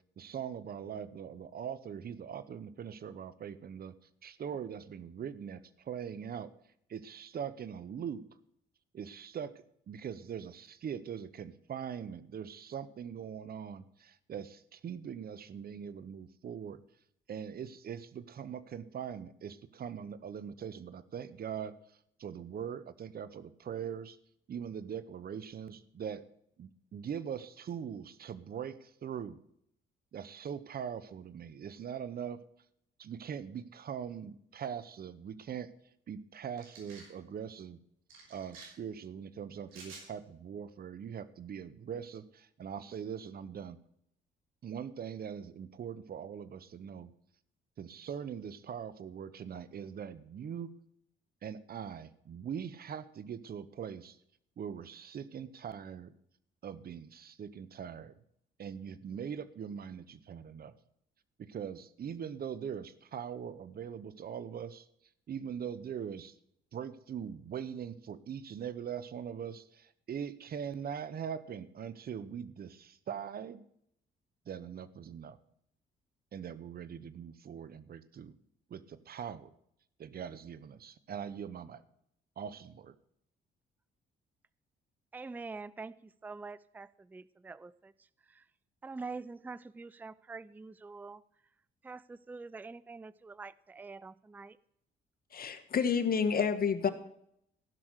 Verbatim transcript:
the song of our life, the, the author. He's the author and the finisher of our faith. And the story that's been written, that's playing out, it's stuck in a loop. It's stuck because there's a skip, there's a confinement, there's something going on that's keeping us from being able to move forward. And it's, it's become a confinement. It's become a, a limitation. But I thank God for the word. I thank God for the prayers, even the declarations that give us tools to break through. That's so powerful to me. It's not enough. We can't become passive. We can't be passive aggressive, uh, spiritually when it comes down to this type of warfare. You have to be aggressive. And I'll say this and I'm done. One thing that is important for all of us to know concerning this powerful word tonight is that you and I, we have to get to a place where we're sick and tired of being sick and tired. And you've made up your mind that you've had enough. Because even though there is power available to all of us, even though there is breakthrough waiting for each and every last one of us, it cannot happen until we decide that enough is enough and that we're ready to move forward and break through with the power that God has given us. And I yield my mic. Awesome word. Amen. Thank you so much, Pastor Victor. That was such an amazing contribution per usual. Pastor Sue, is there anything that you would like to add on tonight? Good evening, everybody.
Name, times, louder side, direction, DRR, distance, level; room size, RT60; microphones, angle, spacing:
voice 1, 0.2-3.9 4.2-6.5 6.9-8.2 8.9-16.8 17.3-24.2 24.5-26.2 26.6-29.4 30.1-32.4 33.0-35.7 36.1-37.8 38.3-43.8 44.6-47.1 47.8-50.7 51.4-54.2 54.6-56.1 56.6-58.1 58.6-60.7 61.4-64.9 65.3-66.4 66.7-73.6 74.5-75.4 76.3-78.4 78.7-79.5 80.0-81.8 82.4-82.9, right 8 dB, 50° right, 15 dB, 0.9 m, -42 dB
sound 1, 36.6-37.1 38.1-38.7 39.7-40.1, right 3 dB, 85° right, 5.6 m, -51 dB
voice 2, 85.1-87.9 88.3-88.4 88.8-91.2 91.8-94.6, right 4 dB, 10° right, 19 dB, 0.4 m, -45 dB
voice 3, 95.3-96.9, left 6 dB, 50° left, 10 dB, 1.3 m, -29 dB
15.0 x 6.0 x 6.5 m, 0.72 s
cardioid pair, 90°, 20 cm